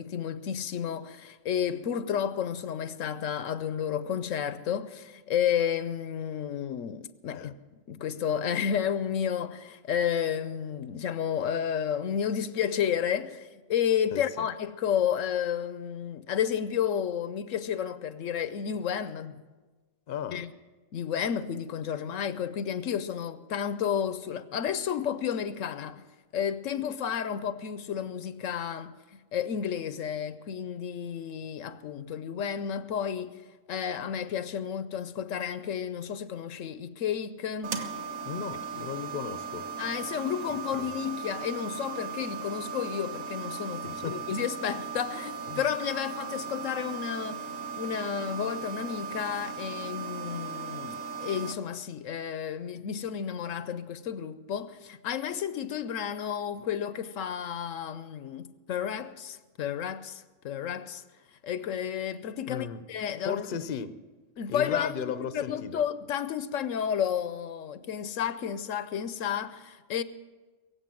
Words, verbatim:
moltissimo e purtroppo non sono mai stata ad un loro concerto. Ehm, beh, questo è un mio, ehm, diciamo, eh, un mio dispiacere. E Eh però, sì. ecco, ehm, ad esempio, mi piacevano per dire gli U M. Ah, Gli U M, quindi con George Michael, quindi anch'io sono tanto sulla, adesso un po' più americana. Eh, tempo fa ero un po' più sulla musica eh, inglese, quindi appunto gli U M. Poi eh, a me piace molto ascoltare anche, non so se conosci i Cake. no, non li conosco. Ah, se è un gruppo un po' di nicchia e non so perché li conosco io, perché non sono, sono così esperta, però me li aveva fatti ascoltare una, una volta un'amica e, mm, e insomma sì, eh, mi, mi sono innamorata di questo gruppo. Hai mai sentito il brano, quello che fa mm, Perhaps, Perhaps, Perhaps? Eh, que- Mm, praticamente forse sì, in poi lo radio hanno l'avrò sentito. tradotto tanto in spagnolo, quién sa, quién sa, quién sa.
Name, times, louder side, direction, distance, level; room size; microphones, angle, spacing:
voice 1, 0.0-7.5 7.9-19.4 20.3-20.5 20.9-26.0 26.3-33.4 33.7-37.8 38.8-38.9 39.8-47.5 47.8-61.0 61.4-63.5 64.4-70.0, left 8 dB, 75° left, 1.1 m, -31 dB
voice 2, 14.1-14.5 20.1-20.5 38.2-39.7 43.8-44.2 45.5-45.7 62.5-62.8 63.2-64.0 64.5-65.8, left 8 dB, 50° left, 0.8 m, -35 dB
sound 1, 37.6-51.5, right 6 dB, 85° right, 1.6 m, -37 dB
22.5 x 8.0 x 7.7 m
omnidirectional pair, 1.3 m